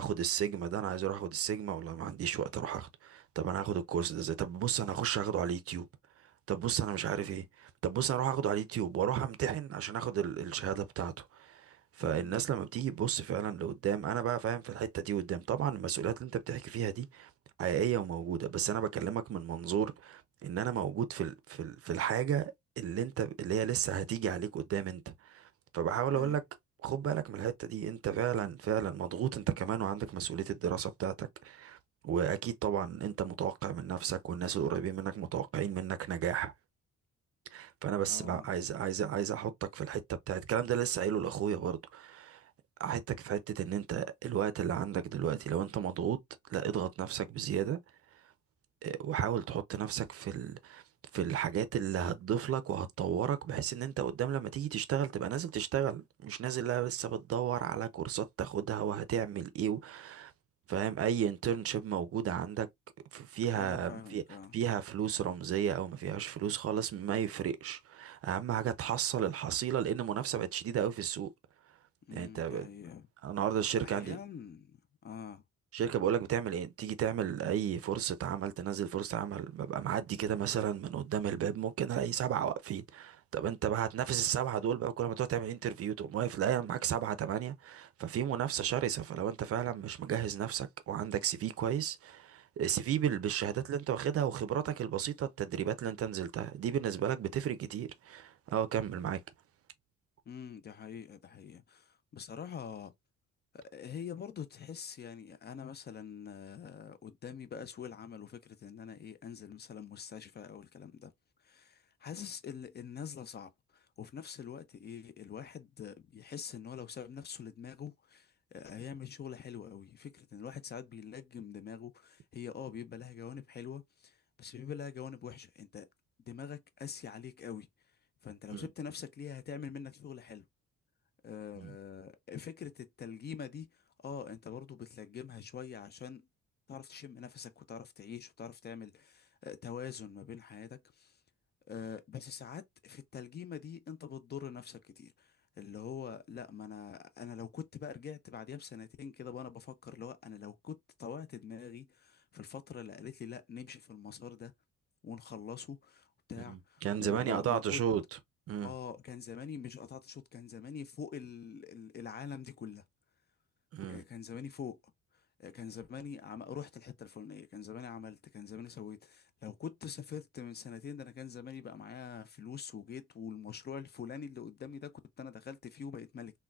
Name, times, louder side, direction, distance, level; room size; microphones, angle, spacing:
voice 1, 0.0-5.9 6.5-17.3 17.6-26.4 26.8-31.8 32.0-36.5 37.5-40.0 40.3-42.5 42.8-46.2 46.5-47.8 48.8-50.8 51.1-60.3 60.7-62.7 63.1-64.2 64.5-71.3 72.1-72.7 73.2-74.2 75.7-99.2 128.5-128.7 131.6-131.7 156.5-158.0 158.5-158.7 163.7-164.0, right 9 dB, 50° right, 0.5 m, -33 dB
voice 2, 12.0-12.4 26.1-26.4 38.1-38.5 63.5-64.6 72.1-73.1 73.8-74.8 75.0-75.4 100.3-102.9 103.5-111.1 111.4-125.9 126.3-127.7 128.2-130.4 131.2-133.7 134.0-136.3 136.7-141.2 141.7-154.5 155.0-157.8 158.6-162.8 163.9-164.8 165.4-176.3, left 7 dB, 35° left, 0.4 m, -45 dB
3.7 x 2.2 x 2.2 m
cardioid pair, 90°, 30 cm